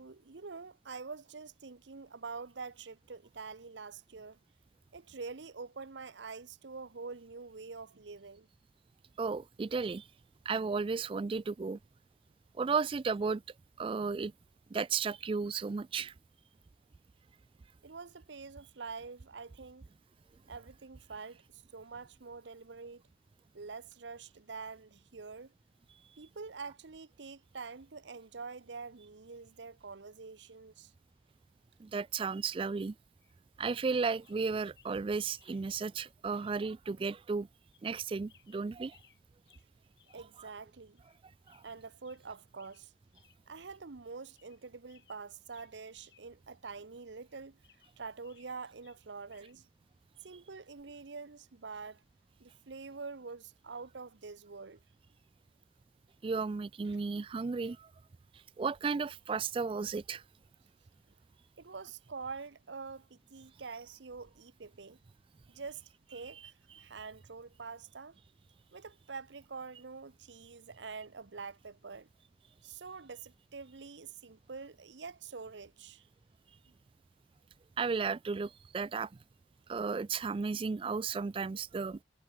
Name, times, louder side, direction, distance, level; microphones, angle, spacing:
voice 1, 0.0-4.4 4.9-8.5 17.8-19.8 20.5-21.4 21.7-23.0 23.5-25.5 26.2-30.9 40.1-41.0 41.6-42.9 43.5-47.6 48.0-49.7 50.2-52.0 52.4-54.8 61.6-65.0 65.5-65.8 66.1-68.2 68.7-72.1 72.6-76.1, right 4 dB, 80° right, 0.9 m, -46 dB
voice 2, 9.2-10.0 10.5-11.8 12.6-13.4 13.8-14.3 14.7-16.1 31.8-32.9 33.6-37.5 37.8-39.0 41.5-41.6 56.2-57.9 58.6-60.2 77.8-79.1 79.7-82.0, right 4 dB, 30° right, 0.3 m, -34 dB
sound 1, 33.2-33.4 33.6-33.9 34.2-34.4 34.7-35.0 35.3-35.6 35.9-36.1 36.4-36.7 37.0-37.1 37.7-38.0 38.3-39.2 39.4-39.7 40.0-40.2 40.5-40.6 41.0-41.2 41.4-42.2 42.6-42.8 43.1-43.4 43.8-43.9 44.2-44.6 44.9-46.2 46.5-46.6 47.2-48.5 48.8-49.6 50.8-51.0, left 9 dB, 70° left, 4.1 m, -66 dB
head